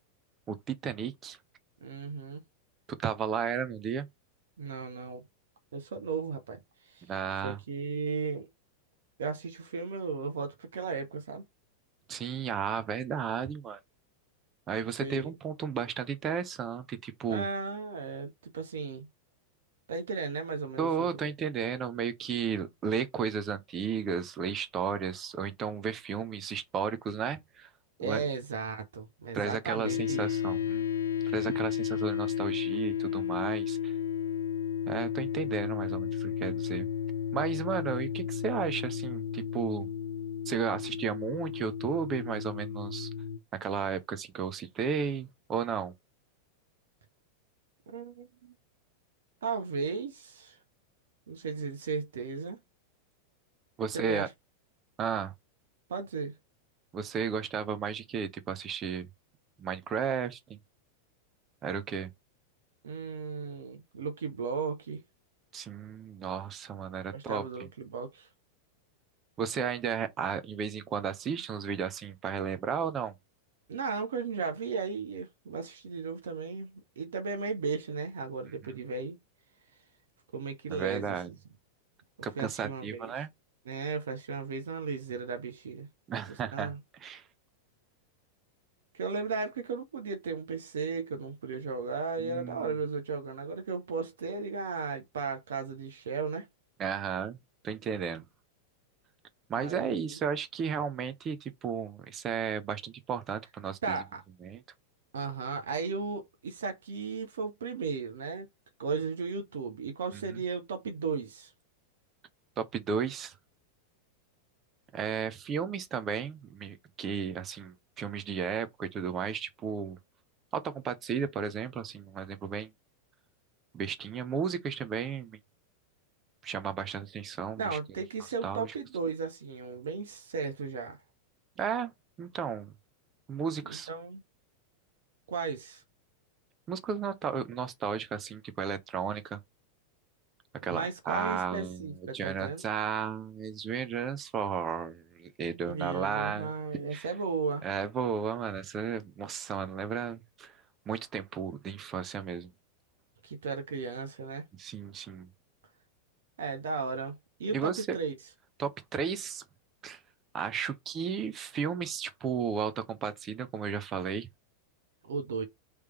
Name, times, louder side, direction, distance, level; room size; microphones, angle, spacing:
voice 1, 0.5-1.4 3.0-4.1 7.1-7.6 12.1-13.8 14.7-17.4 20.8-27.7 28.0-28.2 29.3-30.9 31.2-33.9 34.9-36.9 37.3-39.9 40.5-43.1 43.5-45.9 53.8-54.3 55.0-55.3 56.9-59.1 59.6-60.6 61.6-62.1 65.5-67.4 69.4-73.1 80.7-81.3 82.2-83.3 86.1-86.7 87.0-87.2 92.2-92.7 96.8-97.4 97.6-98.3 99.5-104.0 104.4-104.6 110.1-110.4 112.6-113.3 114.9-120.0 120.5-122.7 123.7-125.4 126.4-127.8 128.4-128.7 131.6-131.9 132.2-132.7 133.3-133.9 136.7-139.4 140.6-146.5 146.9-147.1 147.6-150.5 150.9-152.5 154.6-155.3 157.5-157.9 158.6-159.4 159.8-160.0 160.3-164.3, right 7 dB, 30° right, 0.9 m, -34 dB
voice 2, 1.8-2.4 4.6-5.2 5.7-6.6 6.9-7.1 7.4-8.5 9.2-11.4 14.9-15.3 17.3-19.1 19.9-21.1 28.0-30.3 47.9-48.5 49.4-50.6 51.3-52.6 53.9-54.3 55.9-56.3 62.8-65.0 67.1-68.3 73.7-79.2 80.3-81.2 82.3-83.1 83.6-85.9 86.3-86.8 88.9-96.5 99.5-100.2 103.8-104.2 105.1-108.5 108.8-111.5 127.6-131.0 133.7-134.2 135.3-135.8 140.7-142.6 145.6-147.7 153.2-154.4 156.4-158.2 165.0-165.4, right 5 dB, 65° right, 1.0 m, -35 dB
sound 1, 29.8-43.4, left 9 dB, 70° left, 0.6 m, -33 dB
3.4 x 3.3 x 4.4 m
figure-of-eight pair, 90°, 0 cm